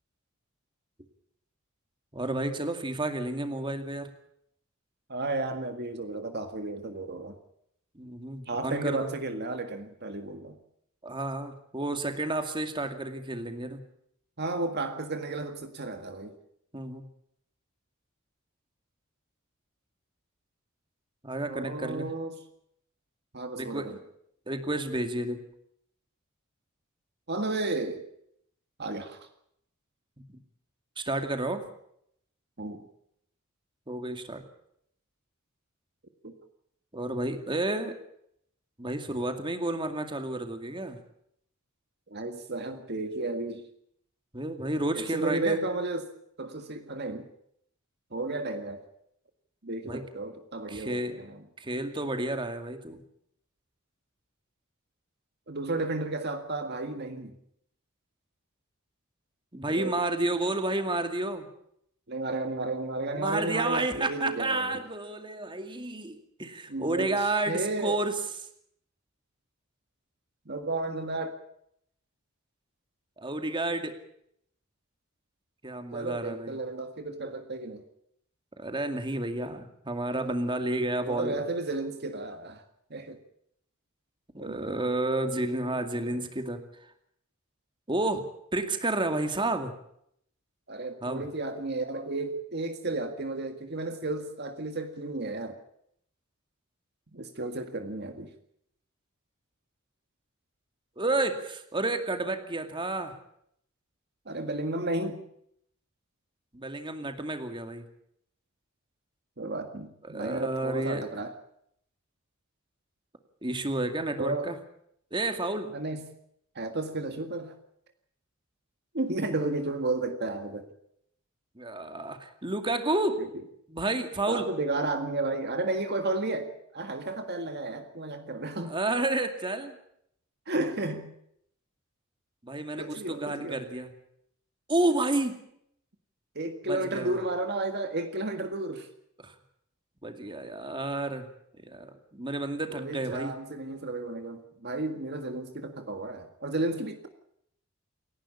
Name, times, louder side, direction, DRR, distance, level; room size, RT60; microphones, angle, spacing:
voice 1, 2.1-4.1 8.0-9.1 11.0-13.8 16.7-17.0 21.2-22.1 23.6-23.9 24.5-25.4 31.0-31.6 33.9-34.4 36.9-37.9 38.8-41.0 44.3-45.6 49.8-50.0 50.7-51.2 51.6-53.0 59.5-61.5 63.1-68.1 73.2-73.9 75.6-76.6 78.6-81.4 84.3-86.6 87.9-88.3 88.5-89.7 91.0-91.2 101.0-103.1 106.5-107.8 110.0-111.1 113.4-114.6 115.1-115.7 121.6-123.2 123.7-124.5 128.6-129.8 132.4-133.9 134.7-135.4 136.7-137.2 139.2-139.3 140.0-141.3 141.7-143.3, right 2 dB, 25° right, 6 dB, 2.3 m, -31 dB
voice 2, 5.1-7.4 8.5-10.6 14.4-16.3 21.5-22.4 23.3-24.0 27.3-28.1 28.8-29.3 32.6-32.9 36.2-36.4 42.1-43.6 44.9-47.3 48.1-48.8 49.6-51.4 55.5-57.4 59.7-60.0 62.1-64.8 66.7-67.1 67.5-68.0 70.5-71.4 75.9-77.8 81.0-82.6 82.9-83.2 84.4-84.8 85.3-86.2 90.7-95.6 97.1-98.3 104.3-105.2 109.4-111.3 114.2-114.5 115.7-116.0 116.6-117.5 118.9-120.7 123.2-123.3 124.3-128.8 130.5-131.1 132.8-133.6 136.4-138.9 142.7-147.1, right 2 dB, 50° right, 7 dB, 1.9 m, -33 dB
28.5 x 11.5 x 8.6 m, 0.71 s
head